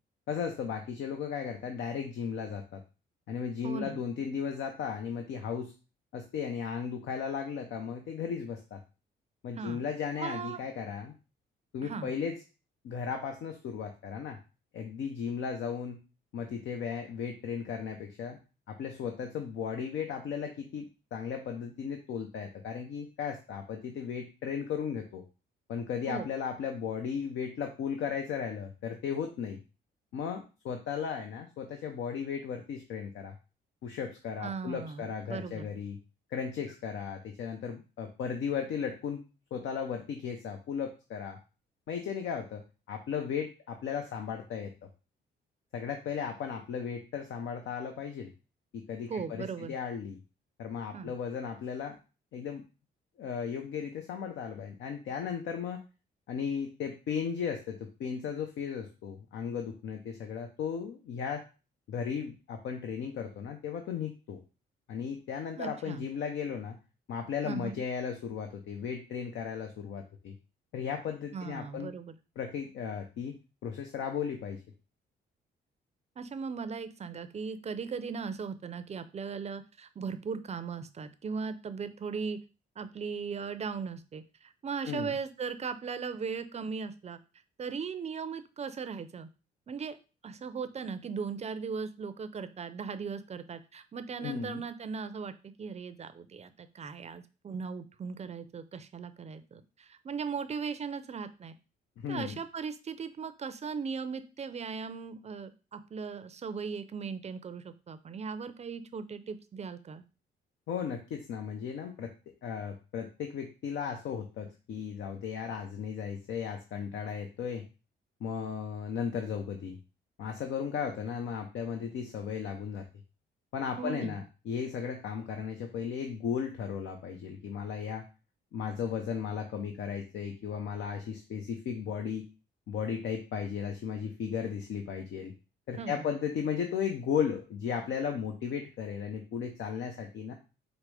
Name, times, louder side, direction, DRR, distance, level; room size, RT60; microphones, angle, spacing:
voice 1, 0.3-2.8 3.3-5.7 6.1-8.8 9.4-11.1 11.7-12.3 12.8-14.4 14.7-16.0 16.3-18.4 18.7-25.2 25.7-29.6 30.1-33.3 33.8-36.0 36.3-39.2 39.5-41.4 41.9-42.6 42.9-44.7 45.7-48.3 48.7-50.2 50.6-52.0 52.3-52.6 53.2-55.8 56.3-61.4 61.9-64.4 64.9-66.8 67.1-70.3 70.7-71.9 72.4-73.4 73.6-74.6 84.8-85.2 94.2-94.6 102.0-102.4 110.7-112.1 112.4-117.6 118.2-119.8 120.2-122.8 123.5-128.0 128.5-132.3 132.7-135.3 135.7-140.3, left 7 dB, 70° left, 4 dB, 0.6 m, -35 dB
voice 2, 3.6-4.0 9.6-9.8 10.2-10.6 11.8-12.1 26.1-26.3 34.4-35.7 49.1-49.8 50.9-51.1 65.6-66.0 67.4-67.8 71.3-72.1 76.2-82.4 82.8-87.2 87.6-89.3 89.7-90.0 90.2-101.5 102.1-110.0 123.8-124.2 135.8-136.0, right 5 dB, 35° right, 11 dB, 0.5 m, -38 dB
4.7 x 2.1 x 4.7 m, 0.32 s
cardioid pair, 90°, 20 cm